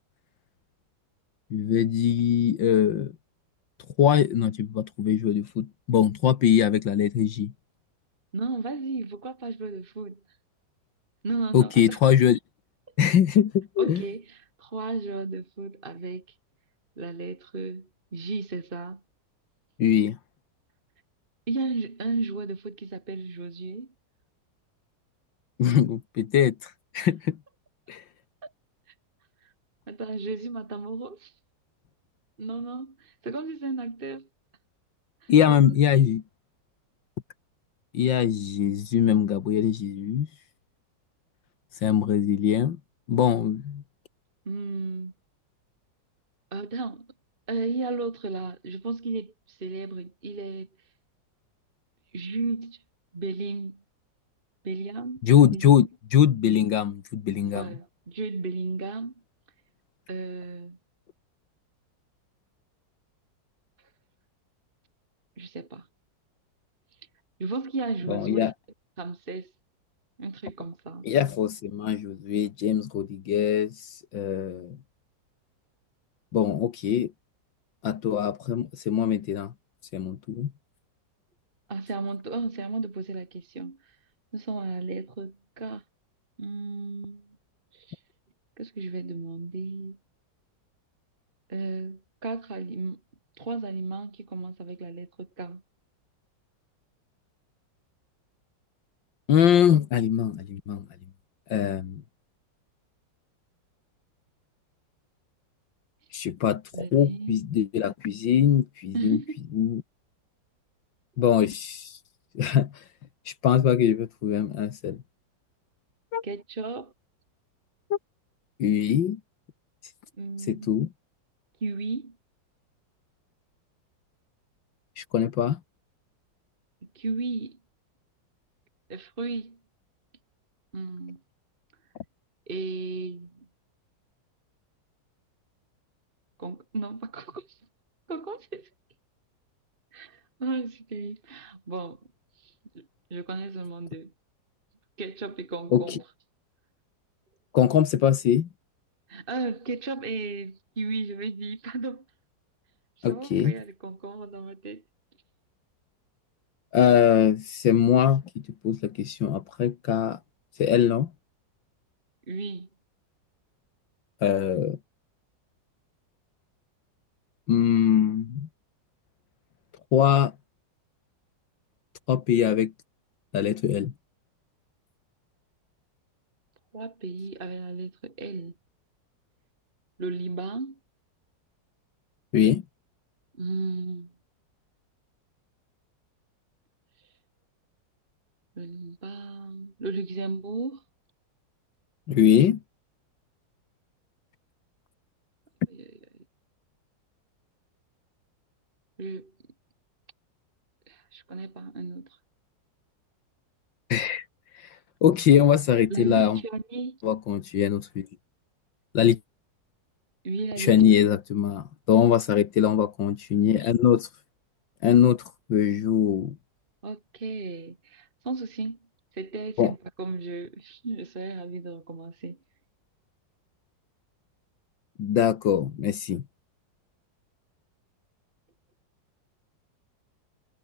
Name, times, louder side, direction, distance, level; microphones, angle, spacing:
voice 1, 1.5-3.1 4.0-7.5 11.5-12.4 13.0-14.0 19.8-20.2 25.6-27.4 27.9-28.0 35.3-36.2 37.9-40.3 41.8-42.8 43.1-43.8 55.2-57.7 68.1-68.5 71.0-74.8 76.3-77.1 77.8-79.5 79.9-80.5 99.3-100.9 101.5-102.0 106.1-106.6 106.9-109.2 109.5-109.8 111.2-112.0 112.4-112.8 113.3-115.0 116.1-116.2 117.9-118.0 118.6-119.2 120.5-120.9 125.0-125.6 145.7-146.0 147.5-148.5 153.0-153.5 156.7-158.2 158.6-160.2 160.6-161.1 164.2-164.8 167.5-168.5 169.9-170.3 172.1-172.7 173.3-173.9 182.3-182.6 192.1-192.6 203.9-204.3 204.5-206.4 207.0-208.1 208.9-209.2 210.6-214.1 214.8-215.2 215.5-216.4 219.6-219.7 225.0-226.2, left 9 dB, 85° left, 2.0 m, -22 dB
voice 2, 8.3-10.2 11.2-12.0 13.8-16.2 17.0-19.0 21.5-23.9 27.0-27.1 28.4-28.5 29.4-29.5 29.9-31.3 32.4-34.3 35.2-36.1 44.5-45.1 46.5-47.1 47.5-50.7 52.1-52.8 53.1-53.8 54.6-55.9 57.4-59.1 60.1-60.8 65.4-65.9 67.4-68.5 69.0-69.5 70.2-71.1 81.7-84.0 84.3-85.8 86.4-87.4 87.7-88.0 88.6-90.0 91.5-93.0 93.4-95.6 106.7-107.4 108.9-109.4 116.2-116.9 120.2-120.8 121.6-122.2 126.9-127.6 128.9-129.6 130.7-131.2 132.5-133.5 136.4-137.6 138.1-138.7 139.9-142.0 142.4-142.9 143.1-144.1 145.0-146.0 149.1-152.0 153.0-154.8 162.3-162.7 176.7-178.5 180.0-180.8 183.4-184.1 188.6-190.8 195.7-195.9 199.0-199.3 200.9-202.2 205.9-207.0 210.2-211.0 216.8-218.8 219.1-222.4, right 3 dB, 30° right, 2.3 m, -34 dB
omnidirectional pair, 2.0 m